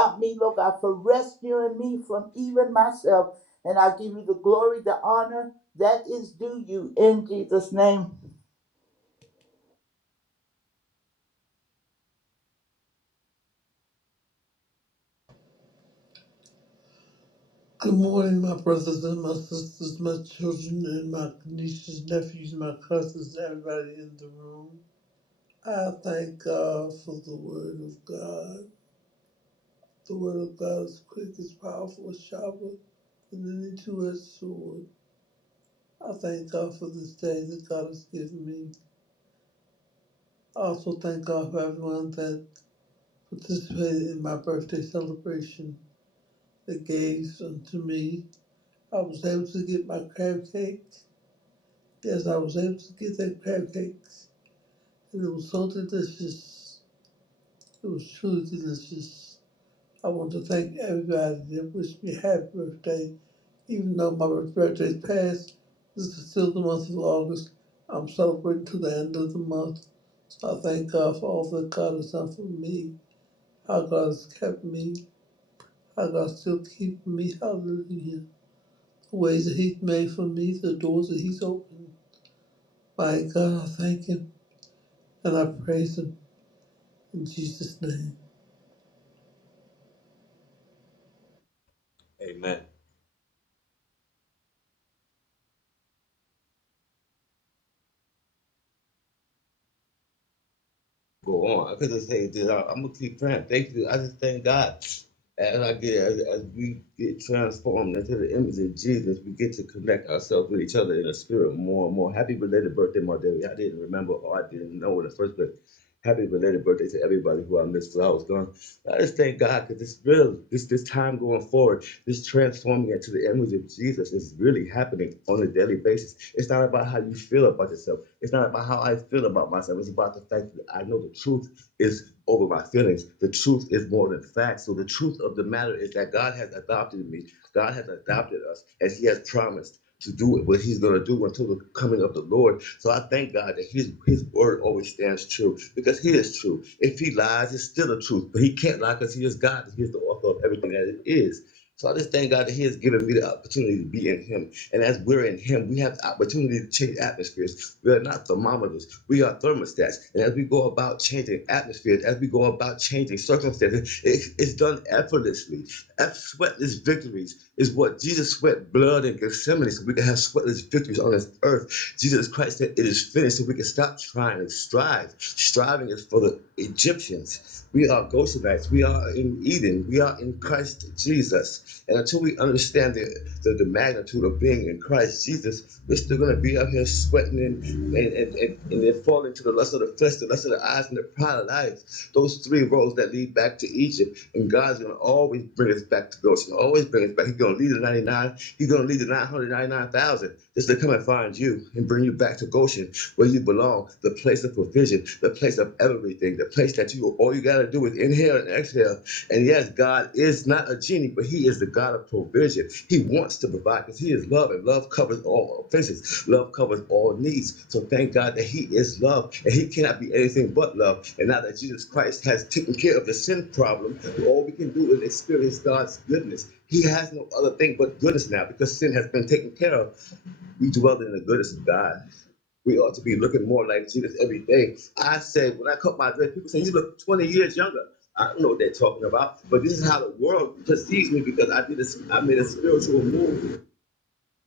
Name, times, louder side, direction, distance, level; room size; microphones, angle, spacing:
voice 1, 0.0-3.2 3.6-5.4 5.8-8.1, equal, 5° right, 0.6 m, -22 dB
voice 2, 17.8-24.8 25.6-28.7 30.1-32.7 33.3-34.8 36.0-38.7 40.5-42.4 43.4-45.8 46.7-48.2 48.9-50.7 52.0-54.2 55.1-56.8 57.8-59.3 60.0-63.1 63.7-65.5 66.0-67.4 67.9-69.7 70.4-72.9 73.6-75.0 76.0-78.2 79.1-81.9 83.0-84.2 85.2-86.1 87.1-88.1, equal, 20° right, 1.0 m, -29 dB
voice 3, 92.2-92.6 101.3-105.0 105.4-115.5 116.0-118.5 118.8-128.0 128.2-130.4 130.7-131.4 131.8-132.0 132.3-137.2 137.5-138.6 138.8-139.6 140.0-151.4 151.8-185.6 185.9-200.3 200.6-203.8 204.2-226.4 226.7-232.0 232.7-236.8 237.1-237.8 238.2-243.6, left 4 dB, 50° left, 0.4 m, -23 dB
6.4 x 2.7 x 2.8 m
head